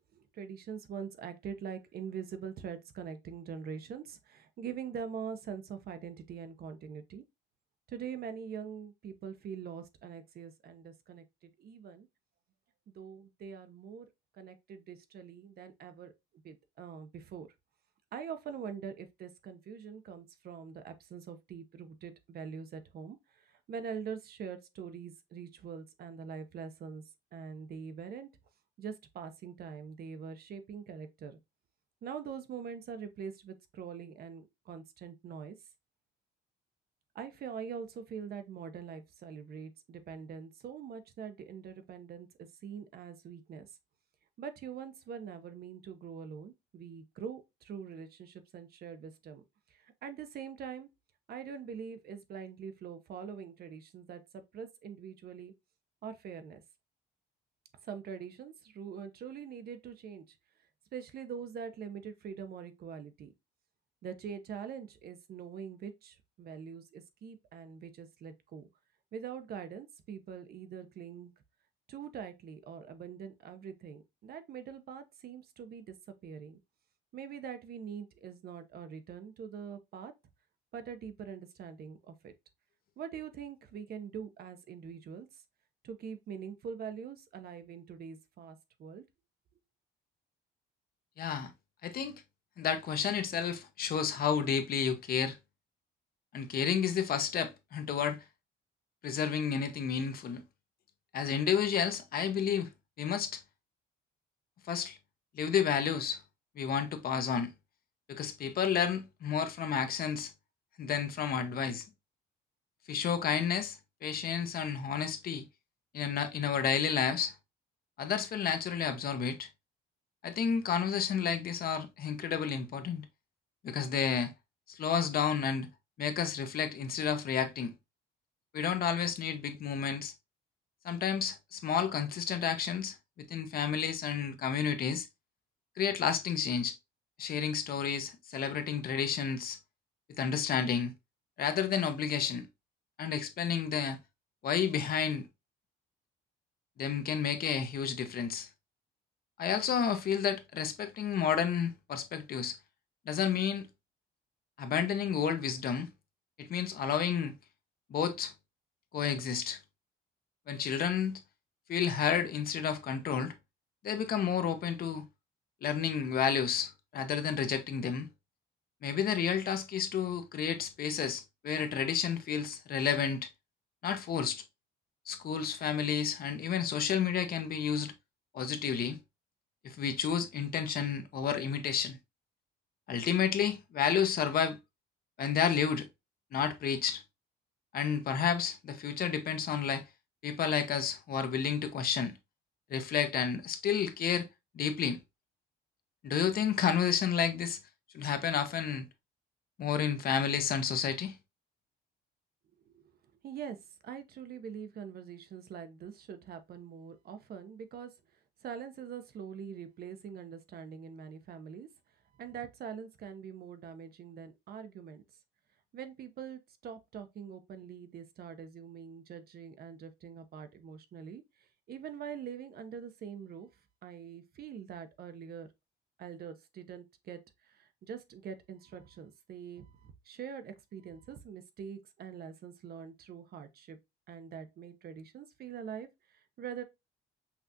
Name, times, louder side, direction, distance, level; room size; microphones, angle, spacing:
voice 1, 0.1-7.2 7.9-12.1 12.9-14.1 14.4-16.1 16.4-17.5 18.1-27.0 27.3-28.3 28.8-31.4 32.0-35.6 37.1-43.7 44.4-49.4 49.7-50.9 51.3-55.5 56.0-56.6 57.8-60.4 60.9-63.3 64.0-68.7 69.1-71.3 71.9-76.6 77.1-80.1 80.7-82.3 83.0-85.4 85.8-89.0 202.6-203.0 203.2-203.6 203.8-208.0 208.4-211.7 212.1-215.0 215.7-223.5 223.8-225.5 226.0-233.8 234.1-236.6, right 7 dB, 50° right, 0.6 m, -44 dB
voice 2, 91.2-91.5 91.8-92.1 92.6-95.4 96.3-98.2 99.0-100.4 101.1-102.7 103.0-103.4 104.7-105.0 105.3-106.2 106.6-107.5 108.1-110.3 110.8-111.8 112.9-113.8 114.0-115.4 115.9-117.3 118.0-119.5 120.2-123.0 123.6-124.3 124.7-125.7 126.0-127.7 128.5-130.1 130.8-133.0 133.3-135.1 135.8-136.8 137.2-139.6 140.2-140.9 141.4-142.5 143.0-144.0 144.4-145.2 146.8-148.5 149.4-152.6 153.1-153.7 154.6-155.9 156.4-157.3 157.9-158.3 158.9-159.6 160.5-161.2 161.7-163.3 163.8-165.0 165.6-168.1 168.8-173.3 173.8-174.4 175.1-177.9 178.3-179.0 179.6-182.0 182.9-184.6 185.2-185.9 186.3-187.0 187.7-189.8 190.2-192.1 192.7-194.3 194.5-195.0 196.0-197.6 197.9-198.8 199.6-201.1, left 7 dB, 50° left, 0.7 m, -31 dB
5.8 x 2.4 x 2.6 m
cardioid pair, 140°, 20 cm